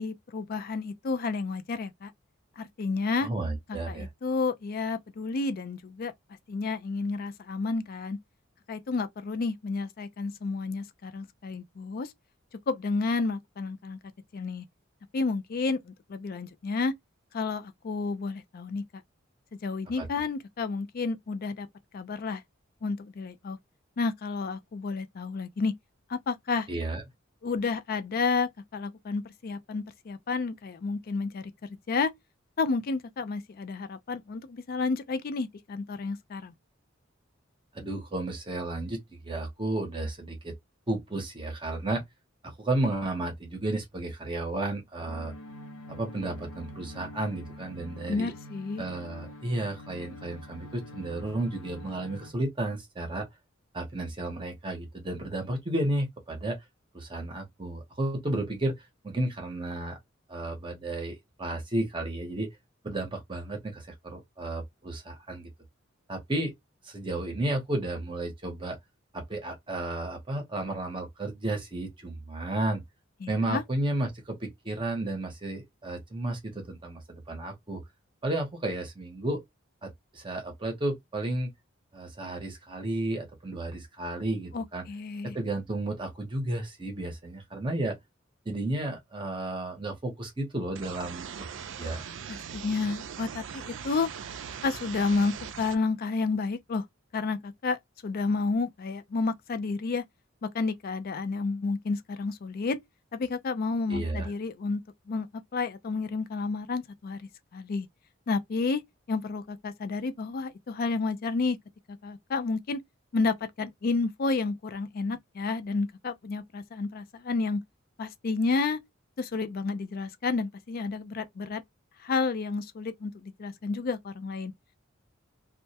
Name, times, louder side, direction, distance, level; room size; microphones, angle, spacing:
voice 1, 0.0-2.1 2.6-3.3 3.9-6.1 6.5-8.2 8.7-12.1 12.7-14.0 14.3-14.7 15.1-16.9 17.3-18.8 19.6-21.7 21.9-22.4 22.8-23.6 24.0-25.7 26.1-26.7 27.4-31.5 31.9-32.1 32.6-36.5 48.1-48.8 73.2-73.6 84.5-85.4 92.3-94.1 94.6-96.8 97.1-100.0 100.4-102.8 103.1-104.8 105.1-105.3 105.5-107.9 108.3-108.8 109.1-111.6 111.9-112.8 113.1-117.6 118.0-118.8 119.2-121.6 122.0-124.5, left 4 dB, 50° left, 0.4 m, -31 dB
voice 2, 3.2-4.1 20.0-20.1 26.7-27.0 37.7-40.5 40.9-42.0 42.4-45.3 46.0-48.3 48.8-53.3 53.7-56.6 56.9-58.7 59.0-60.0 60.3-62.5 62.8-65.5 66.1-66.5 66.8-68.8 69.1-72.8 73.3-77.8 78.2-79.4 79.8-81.5 81.9-84.9 85.2-88.0 88.5-92.0 103.9-104.3, right 2 dB, 25° right, 0.7 m, -32 dB
sound 1, 45.1-52.3, left 1 dB, 85° left, 0.6 m, -45 dB
sound 2, 90.7-95.7, right 7 dB, 65° right, 0.4 m, -40 dB
2.2 x 2.1 x 2.7 m
head